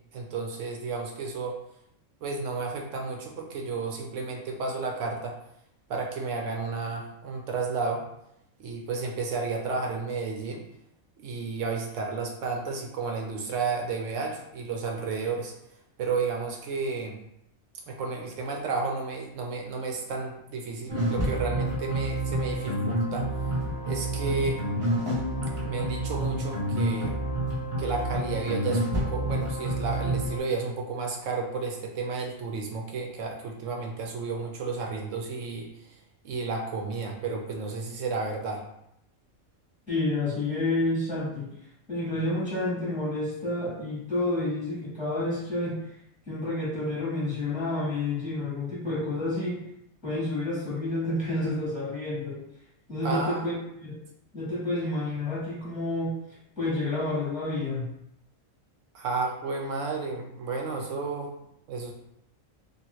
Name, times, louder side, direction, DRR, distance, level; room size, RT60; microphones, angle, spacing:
voice 1, 0.1-1.6 2.2-5.4 5.9-8.0 8.6-10.6 11.2-15.5 16.0-17.2 17.9-23.3 23.9-24.6 25.6-27.2 27.8-35.7 36.2-38.6 53.0-53.5 58.9-61.3 61.7-61.9, right 4 dB, 70° right, 2 dB, 0.9 m, -32 dB
sound 1, 20.9-30.4, right 1 dB, 35° right, 0.5 m, -29 dB
voice 2, 39.9-41.5 41.9-45.9 46.3-49.7 50.0-52.4 52.9-53.5 53.8-54.0 54.3-56.2 56.6-57.9, left 2 dB, 5° right, -8 dB, 1.0 m, -29 dB
2.8 x 2.5 x 2.9 m, 0.77 s
omnidirectional pair, 1.4 m